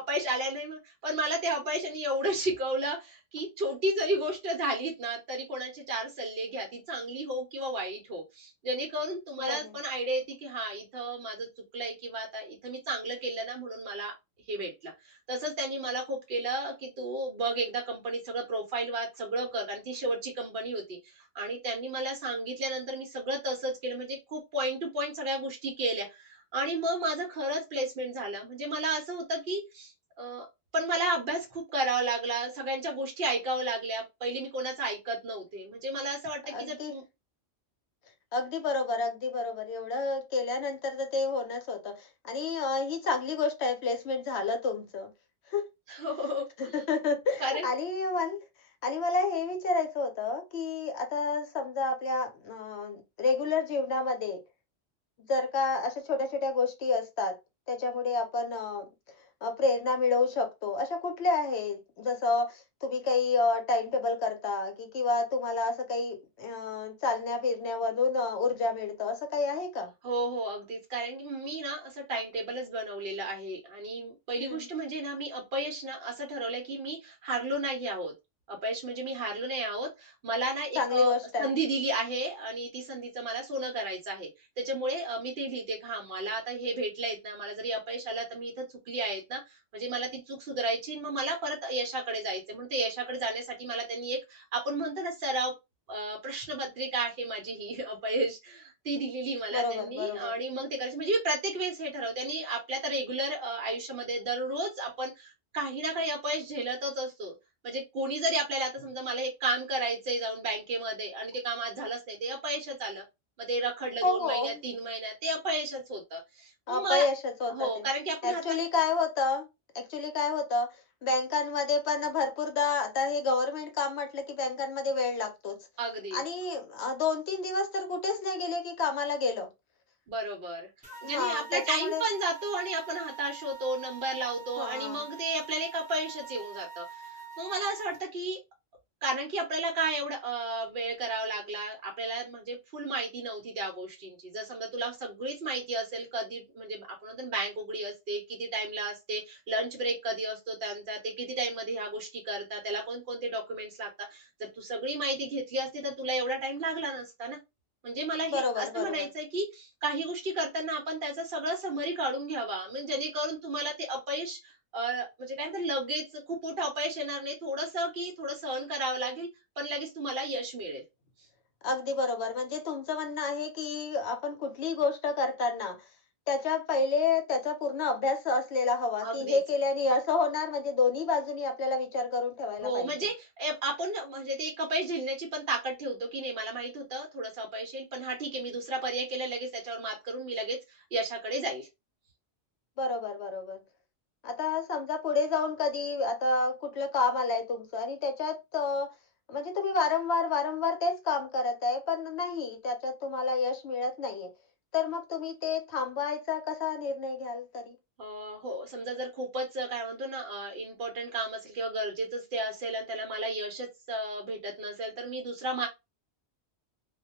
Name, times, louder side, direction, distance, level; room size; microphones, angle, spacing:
voice 1, 0.0-11.5 11.7-14.1 14.5-29.9 30.2-30.5 30.7-37.0 45.9-46.7 47.4-47.7 70.0-78.1 78.5-81.1 81.4-84.3 84.6-95.5 95.9-107.3 107.6-113.0 113.4-117.1 117.5-118.6 125.8-126.2 130.1-130.7 131.0-138.4 139.0-157.4 157.8-169.3 169.6-170.8 179.0-179.4 182.6-191.7 208.0-215.7, right 2 dB, 60° right, 0.8 m, -33 dB
voice 2, 9.4-9.8 36.5-36.9 38.3-45.1 45.5-45.6 46.6-48.4 48.8-54.4 55.2-57.4 57.7-58.9 59.4-69.9 74.4-74.6 80.8-81.5 99.5-100.3 114.0-114.6 116.7-117.9 118.2-119.5 119.7-120.7 121.0-125.6 126.1-129.5 131.0-132.0 134.6-135.1 158.3-159.1 171.6-175.8 176.3-182.9 192.8-193.6 194.2-198.9 199.3-204.3 204.7-207.8, left 4 dB, 75° left, 0.8 m, -29 dB
sound 1, 130.8-138.0, right 6 dB, 10° right, 0.6 m, -45 dB
2.2 x 2.1 x 2.7 m
omnidirectional pair, 1.1 m